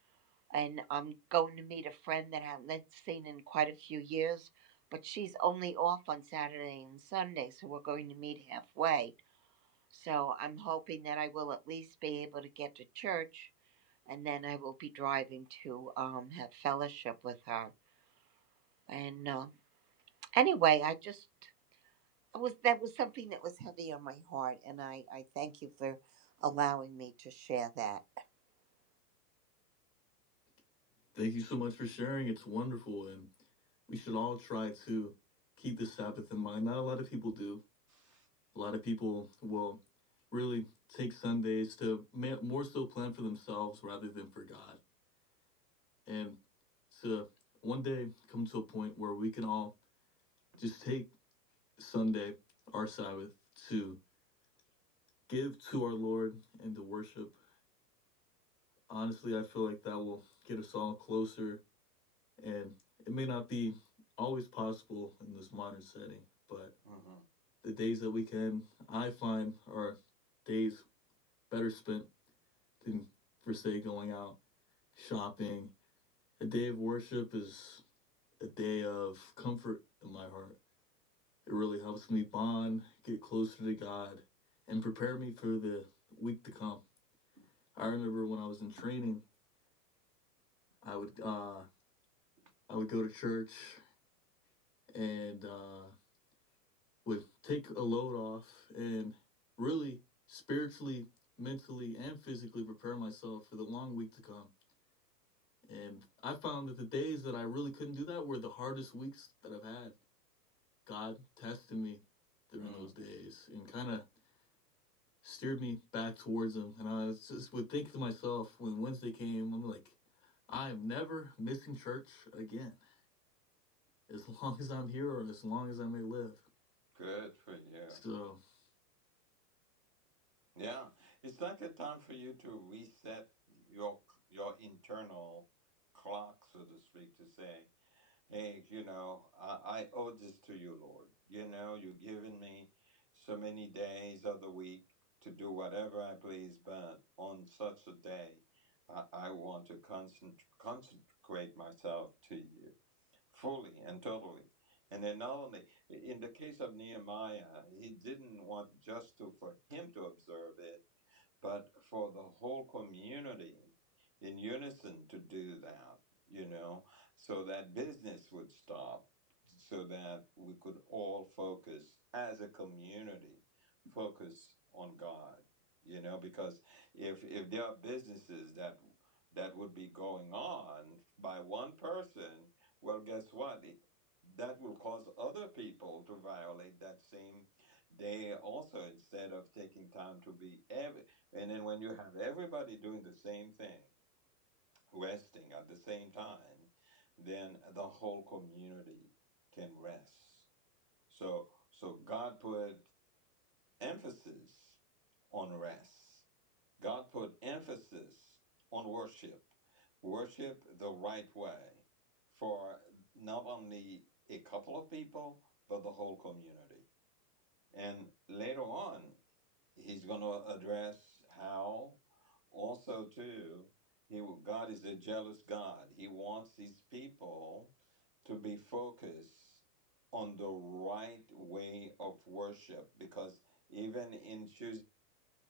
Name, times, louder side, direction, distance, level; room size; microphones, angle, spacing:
voice 1, 0.5-4.5 4.9-9.1 9.9-13.5 14.1-17.7 18.9-19.5 20.3-21.5 22.3-26.0 26.4-28.0, right 9 dB, 65° right, 0.7 m, -36 dB
voice 2, 31.1-33.3 33.9-35.1 35.6-37.6 38.5-39.8 40.3-44.8 46.1-46.3 46.9-47.3 47.6-49.7 50.6-51.0 51.8-52.3 52.7-53.3 53.6-54.0 55.3-57.3 58.9-61.6 62.4-62.7 63.0-63.8 64.2-66.2 66.5-66.7 67.6-70.0 70.5-70.8 71.5-72.0 72.8-73.1 73.4-74.3 75.0-75.7 76.4-77.8 78.4-80.5 81.5-84.2 84.7-85.9 86.2-86.8 87.7-89.2 90.8-91.7 92.7-93.9 94.9-95.9 97.1-99.2 99.6-100.0 100.3-101.0 101.4-104.5 105.7-109.9 110.9-112.0 112.5-114.0 115.2-119.8 120.5-122.9 124.1-126.3 127.9-128.5, left 2 dB, 10° left, 0.7 m, -39 dB
voice 3, 37.9-38.3 66.8-67.2 112.6-112.9 126.9-128.0 130.6-135.4 135.9-137.7 137.9-144.8 145.2-150.3 150.6-152.7 153.3-154.5 154.9-160.8 161.1-163.7 164.2-166.0 166.3-169.0 169.4-173.4 173.8-175.4 175.8-178.9 179.3-183.8 184.2-193.9 194.9-199.1 199.5-200.4 201.1-202.8 203.8-204.8 205.3-206.2 206.8-208.4 208.7-209.4 209.7-211.8 212.3-215.4 215.7-216.8 217.7-219.1 219.8-222.0 222.2-223.7 224.1-227.7 228.2-229.6 230.1-233.4 233.7-234.8, right 3 dB, 25° right, 0.3 m, -45 dB
2.8 x 2.3 x 3.3 m
hypercardioid pair, 130°, 50 cm